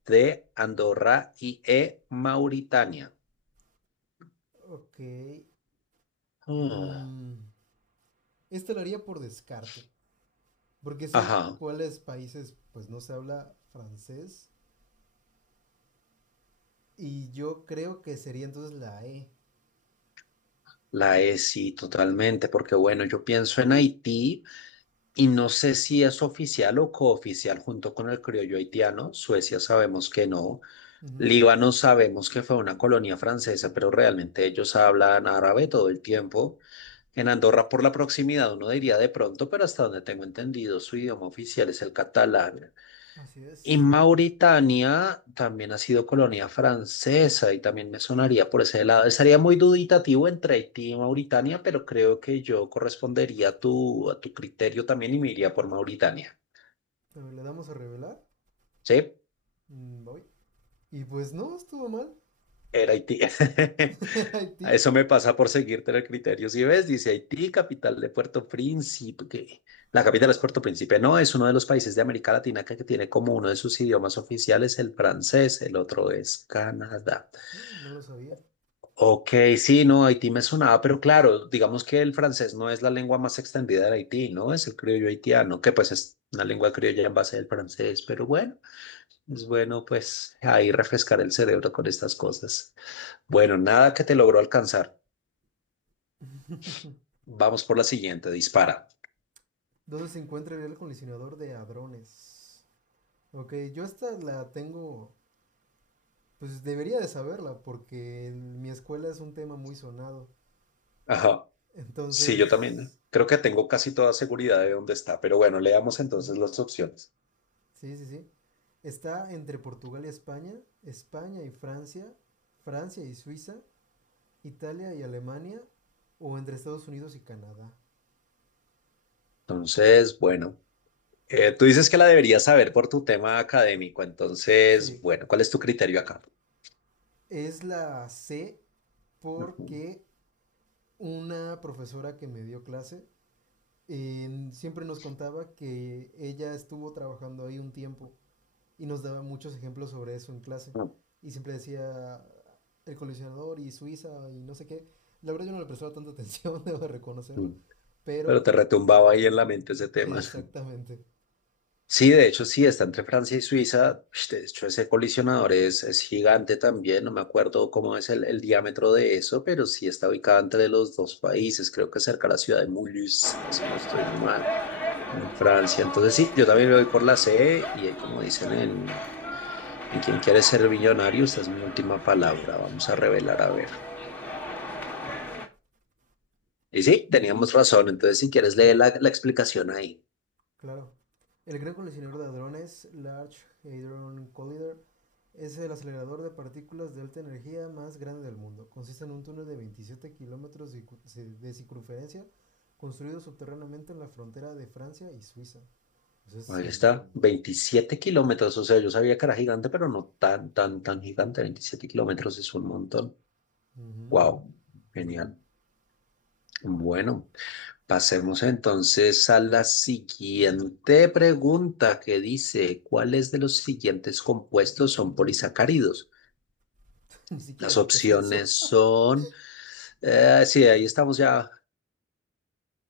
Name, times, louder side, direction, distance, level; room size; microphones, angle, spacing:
voice 1, 0.1-3.1 6.5-7.0 11.1-11.5 20.9-24.7 25.2-30.6 31.2-42.7 43.6-56.3 58.9-59.1 62.7-63.9 64.7-69.5 69.9-77.9 79.0-86.1 86.3-89.0 89.3-94.9 96.7-96.8 97.3-98.8 111.1-111.4 112.1-112.9 113.1-116.9 129.5-130.5 131.3-136.2 139.6-139.7 150.7-150.9 157.4-157.5 158.3-160.3 161.9-179.0 179.3-179.6 179.9-183.8 186.7-189.9 206.5-213.1 214.1-214.5 215.0-215.3 216.6-226.0 227.6-229.3 229.8-231.6, left 7 dB, 70° left, 0.3 m, -22 dB
voice 2, 4.5-5.4 6.7-7.5 8.5-9.8 10.8-11.3 11.6-14.4 17.0-19.3 31.0-31.4 43.2-43.8 57.1-58.2 59.7-60.2 60.9-62.1 63.9-64.8 70.0-70.6 77.5-78.4 96.2-96.9 99.9-102.6 103.3-105.1 106.4-110.3 111.7-112.9 116.1-116.4 117.8-118.3 118.8-122.1 122.7-123.6 124.4-125.7 126.2-127.7 134.8-135.0 137.3-138.5 139.2-140.0 141.0-143.0 143.9-148.1 148.8-150.7 151.2-152.6 152.9-154.8 155.2-157.6 158.1-158.4 160.0-161.0 190.6-190.9 191.5-194.8 195.3-202.3 202.8-205.7 206.3-207.1 213.7-214.2 227.1-228.7 229.2-229.3, right 2 dB, 45° right, 0.8 m, -39 dB
sound 1, 173.2-185.5, left 1 dB, 10° left, 1.1 m, -35 dB
6.8 x 6.4 x 2.7 m
head